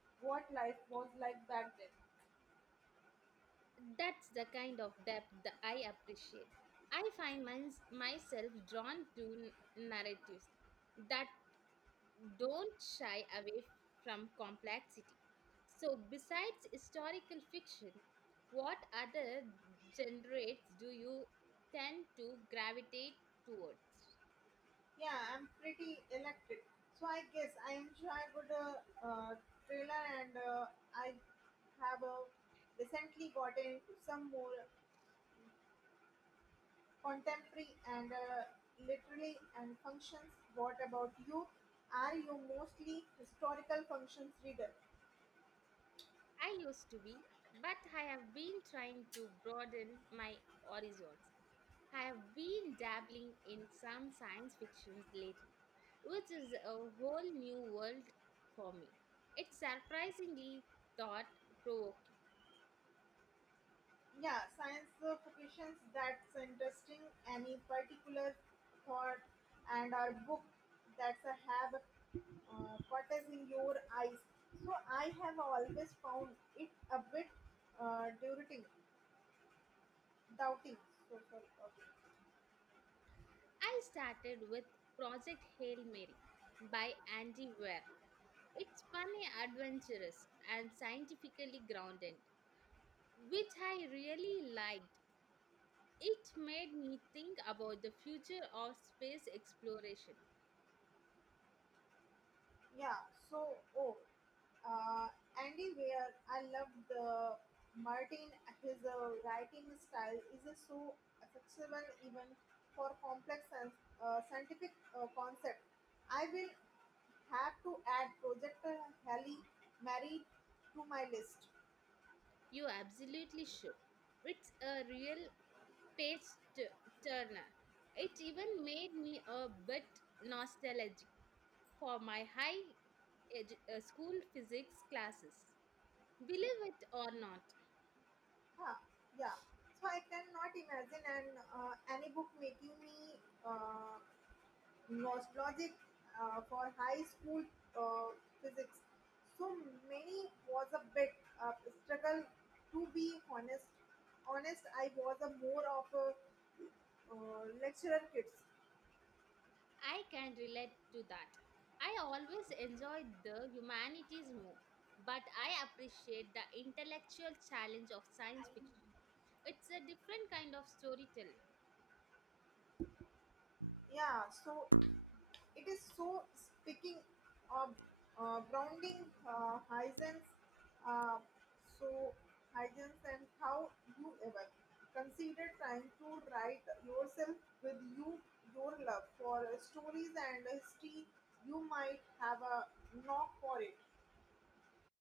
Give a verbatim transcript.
what life was like back then. That's the kind of depth that I appreciate. I find my, myself drawn to n- narratives that don't shy away from complexity. So, besides historical fiction, what other genres do you tend to gravitate towards? Yeah, I'm pretty electric. So I guess I enjoy good uh, uh, trailer and uh, I have uh, recently gotten into some more contemporary and uh, literally and functions. What about you? Are you mostly historical functions reader? I used to be, but I have been trying to broaden my horizons. I have been dabbling in some science fictions lately, which is a whole new world for me. It's surprisingly thought provoking. Yeah, science uh, fictions. That's interesting. Any particular thought and our book that's a have uh, what is in your eyes. So I have always found it a bit uh, doubting, doubting. So sorry. Okay. I started with Project Hail Mary by Andy Weir. It's funny, adventurous, and scientifically grounded, which I really liked. It made me think about the future of space exploration. Yeah. So oh, uh, Andy Weir. I love the Martin. His uh, writing style is uh, so accessible even for complex and uh, scientific uh, concept. I will have to add Project Halley Mary to my list. You absolutely should. It's a real page t- turner. It even made me a bit nostalgic for my high edu- uh, school physics classes. Believe it or not. Huh, yeah. So I cannot imagine an uh, any book making me uh, nostalgic uh, for high school uh, physics. So many was a bit uh, struggle to be honest. Honest, I was a more of a uh, lecturer kids. I can relate to that. I always enjoyed the humanities more, but I appreciate the intellectual challenge of science fiction. It's a different kind of storytelling. Yeah. So it is so speaking of uh, grounding uh, hygiene, uh, so hygiene and how you ever consider trying to write yourself with you your love for uh, stories and history you might have a knock for it.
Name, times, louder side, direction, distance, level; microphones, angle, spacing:
voice 1, 0.2-1.7 25.0-26.6 27.0-29.4 29.7-31.1 31.8-32.3 32.8-33.8 34.1-34.7 37.0-38.5 38.8-40.3 40.6-41.5 41.9-43.0 43.4-44.7 64.2-68.3 68.9-69.2 69.7-70.4 71.0-71.8 72.5-74.2 74.7-77.3 77.8-78.6 80.4-80.8 81.1-81.2 81.6-81.7 102.8-103.1 103.3-104.0 104.6-105.1 105.4-107.4 107.8-108.3 108.6-110.9 111.6-112.2 112.8-113.7 114.0-115.6 116.1-116.5 117.3-119.4 119.8-120.2 120.8-121.3 138.6-138.8 139.2-139.4 139.8-143.2 143.4-144.0 144.9-145.7 146.1-147.5 147.7-148.2 148.4-148.7 149.4-151.1 151.4-151.6 151.9-152.3 152.7-153.6 154.3-156.1 156.6-156.7 157.1-158.2 168.4-168.5 173.9-174.7 175.6-176.2 176.7-177.0 177.5-177.7 178.2-180.2 180.8-181.2 181.8-182.1 182.5-183.7 184.0-184.5 185.0-187.4 187.6-188.2 188.6-191.0 191.4-192.7 192.9-193.7, right 5 dB, 15° right, 2.1 m, -46 dB
voice 2, 3.8-6.5 6.9-10.4 11.0-11.4 12.2-13.7 14.0-15.0 15.8-18.0 18.5-21.3 21.7-23.2 23.5-24.1 46.4-47.2 47.5-51.2 51.9-55.3 55.8-58.1 58.6-58.9 59.4-60.6 61.0-61.3 61.7-62.0 62.5-62.6 72.1-72.9 74.5-74.7 75.7-75.8 83.4-84.7 85.0-86.2 86.6-87.9 88.5-92.2 93.2-94.9 96.0-100.2 122.5-123.8 124.2-125.3 126.0-127.5 127.9-129.9 130.2-131.1 131.8-132.7 133.3-135.3 136.2-137.4 139.3-139.4 144.8-144.9 159.8-161.3 161.8-164.6 165.0-168.5 169.4-171.5 172.8-173.1, right 12 dB, 30° right, 7.2 m, -49 dB
sound 1, 173.6-174.1 174.7-175.4 177.8-178.0 178.3-178.4 178.9-179.2 179.7-180.6 181.0-181.1, right 2 dB, 85° right, 1.5 m, -39 dB
figure-of-eight pair, 90°, 0 cm